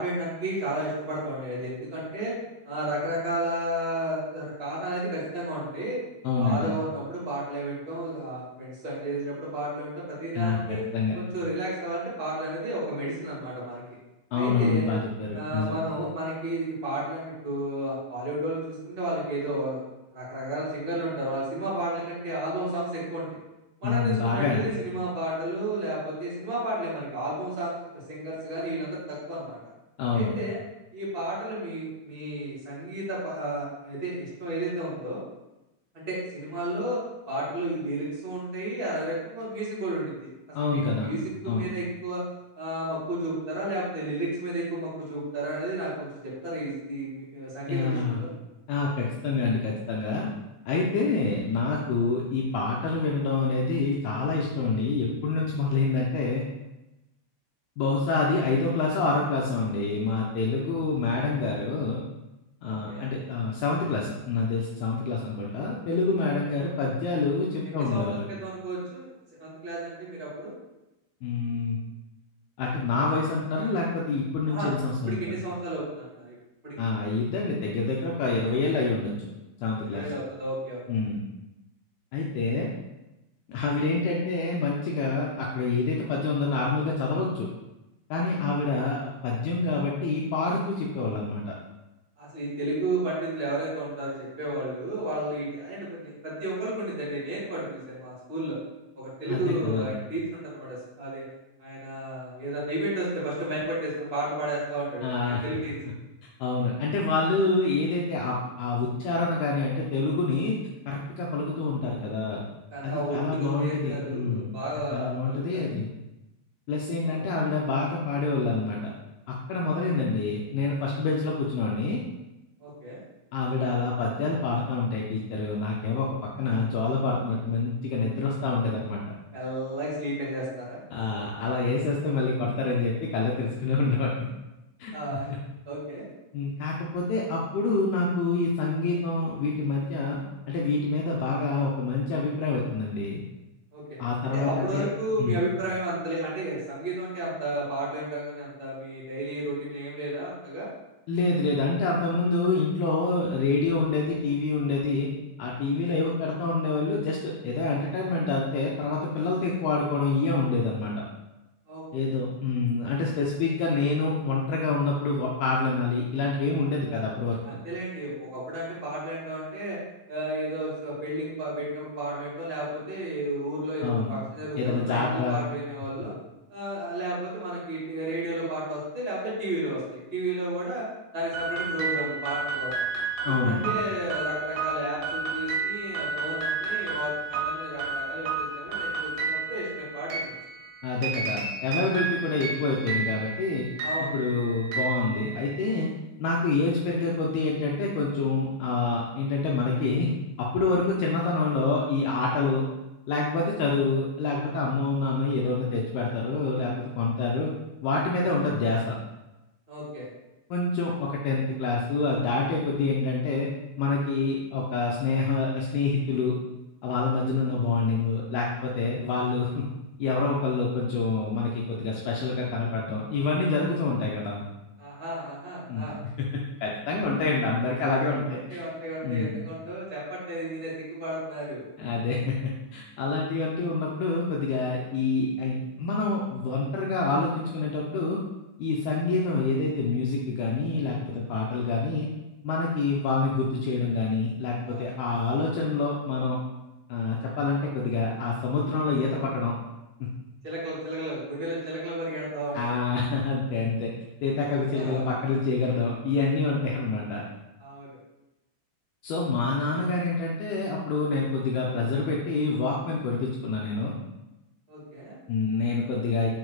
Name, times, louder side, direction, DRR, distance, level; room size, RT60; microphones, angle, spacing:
voice 1, 0.0-2.3 2.6-6.0 6.4-10.8 11.1-13.8 14.3-14.9 15.3-23.3 23.8-29.6 30.1-30.6 30.9-35.2 35.9-37.0 37.3-40.1 40.6-42.2 42.5-48.3 62.6-63.1 66.4-66.6 67.6-69.1 69.4-70.5 74.5-74.7 75.1-76.3 76.6-76.8 79.9-80.8 92.2-98.6 98.9-101.3 101.6-105.7 112.7-115.6 117.0-117.2 119.6-119.9 122.6-123.0 129.3-130.8 134.9-135.3 135.6-136.1 143.7-144.0 144.3-150.7 161.7-162.0 167.4-169.8 170.1-176.1 176.5-180.9 181.1-182.9 183.4-190.3 193.8-194.1 209.7-210.1 224.8-226.0 227.9-228.0 228.3-231.6 244.6-244.9 250.4-252.6 254.7-255.0 257.6-257.9 264.7-265.2, right 1 dB, 30° right, -8 dB, 1.0 m, -32 dB
voice 2, 6.2-6.7 10.3-11.2 14.3-15.8 23.8-24.8 30.0-30.3 40.6-41.1 41.5-41.7 47.7-48.2 48.7-50.3 50.7-56.4 57.8-62.0 62.6-68.2 71.2-71.8 72.6-75.2 76.8-79.3 79.6-80.1 80.9-81.2 82.1-82.7 83.5-87.5 88.1-91.5 99.3-99.9 105.0-105.4 106.4-110.5 110.9-112.4 112.8-114.6 114.9-115.9 116.7-118.9 119.3-122.0 123.3-126.1 126.4-129.0 130.9-134.3 134.8-135.4 136.3-140.2 140.5-143.2 144.0-144.9 145.2-145.4 151.1-155.1 155.4-161.0 161.9-167.4 173.8-174.1 174.6-175.4 183.2-183.7 190.8-193.7 194.0-195.9 196.2-202.7 203.1-207.5 207.8-208.9 210.5-213.5 213.8-216.4 216.8-219.7 220.0-224.4 225.7-225.9 226.2-228.6 229.0-229.4 231.8-238.2 238.6-242.1 242.4-246.4 246.9-249.5 250.0-250.1 252.5-253.9 254.2-257.2 259.0-263.9 265.3-266.3, left 4 dB, 80° left, -2 dB, 2.3 m, -27 dB
sound 1, 181.3-195.8, right 4 dB, 75° right, 3.3 m, -31 dB
6.9 x 4.9 x 3.9 m, 0.97 s
omnidirectional pair, 5.4 m